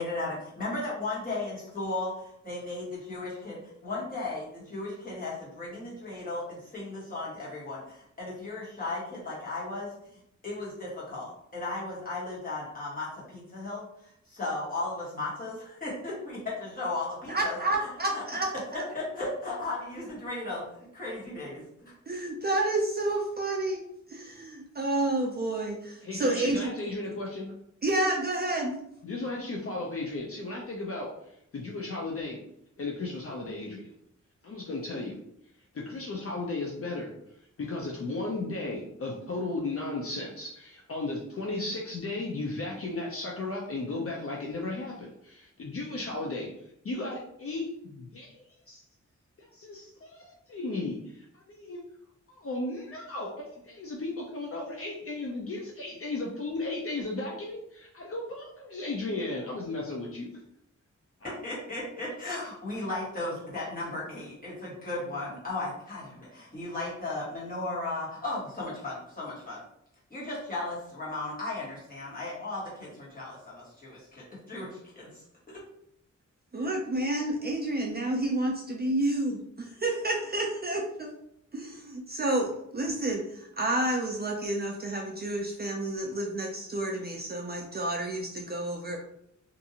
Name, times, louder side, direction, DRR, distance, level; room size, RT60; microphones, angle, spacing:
voice 1, 0.0-18.2 18.7-21.9 61.2-69.6 70.1-75.6, left 2 dB, 30° left, -7 dB, 1.3 m, -36 dB
voice 2, 17.3-18.9 22.1-23.8 24.1-26.7 27.8-28.8 76.5-81.1 81.5-89.0, right 1 dB, 35° right, 0 dB, 0.4 m, -30 dB
voice 3, 26.0-27.5 29.0-32.4 32.8-33.9 34.4-35.2 35.7-37.1 37.6-46.5 46.8-48.8 49.4-51.8 52.3-60.3 61.2-61.3, left 2 dB, 50° left, -2 dB, 0.5 m, -35 dB
2.6 x 2.4 x 2.8 m, 0.75 s
wide cardioid pair, 140°, 30 cm